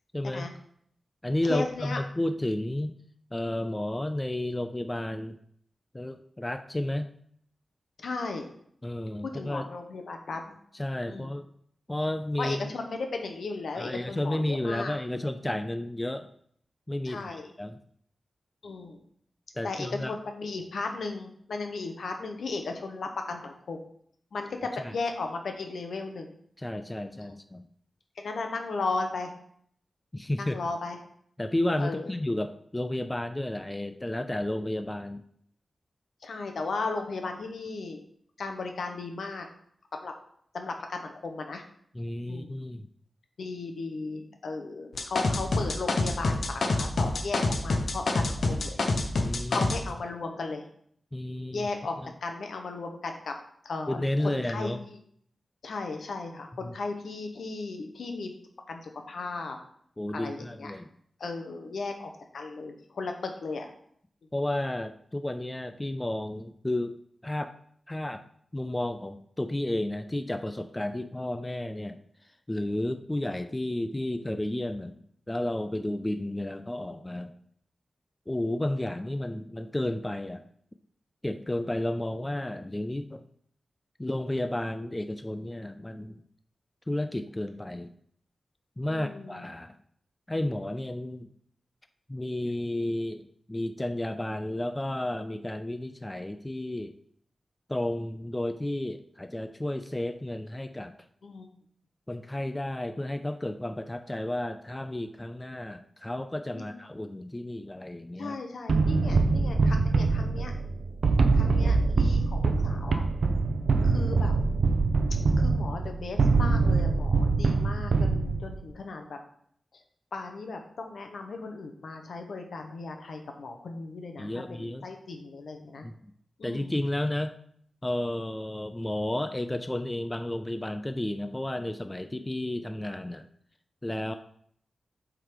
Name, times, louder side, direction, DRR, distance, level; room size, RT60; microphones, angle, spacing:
voice 1, 0.1-0.5 1.2-3.0 3.3-5.4 5.9-7.1 8.8-9.7 10.8-11.5 11.9-12.6 13.8-16.3 16.9-17.8 19.6-20.1 24.8-24.9 26.6-27.7 30.1-30.6 31.4-35.2 41.9-42.9 49.1-49.7 51.1-51.7 53.9-54.8 56.6-56.7 60.0-60.9 64.3-67.0 67.2-67.5 67.9-68.2 68.5-72.0 72.5-75.0 75.3-77.3 78.3-80.4 81.2-83.2 84.0-86.2 86.9-87.9 88.8-89.7 90.3-91.3 92.1-96.9 97.7-100.9 102.1-108.4 117.7-117.8 124.2-124.9 125.8-125.9 126.4-127.3 127.8-133.3 133.8-134.1, left 1 dB, 10° left, 8 dB, 0.3 m, -32 dB
voice 2, 1.5-2.0 8.0-8.5 9.2-10.5 11.1-11.3 12.4-15.0 17.0-17.5 18.6-19.0 19.6-23.8 24.3-26.3 27.2-27.3 28.2-29.3 30.4-31.0 31.8-32.1 36.2-38.0 38.4-39.5 40.0-40.1 40.5-41.6 42.3-42.5 43.4-48.8 49.5-50.7 51.5-53.3 53.6-55.0 55.6-58.3 58.7-59.6 60.1-60.7 61.2-63.7 88.9-89.4 101.2-101.5 106.5-106.7 108.2-110.5 111.3-113.1 113.8-114.3 115.4-119.2 120.1-125.9 126.4-126.8, left 3 dB, 75° left, 5 dB, 1.0 m, -36 dB
sound 1, 45.0-49.8, left 2 dB, 55° left, 0.8 m, -26 dB
sound 2, 108.7-118.6, right 4 dB, 70° right, 0.6 m, -24 dB
7.9 x 3.8 x 4.7 m, 0.65 s
wide cardioid pair, 170°, 0 cm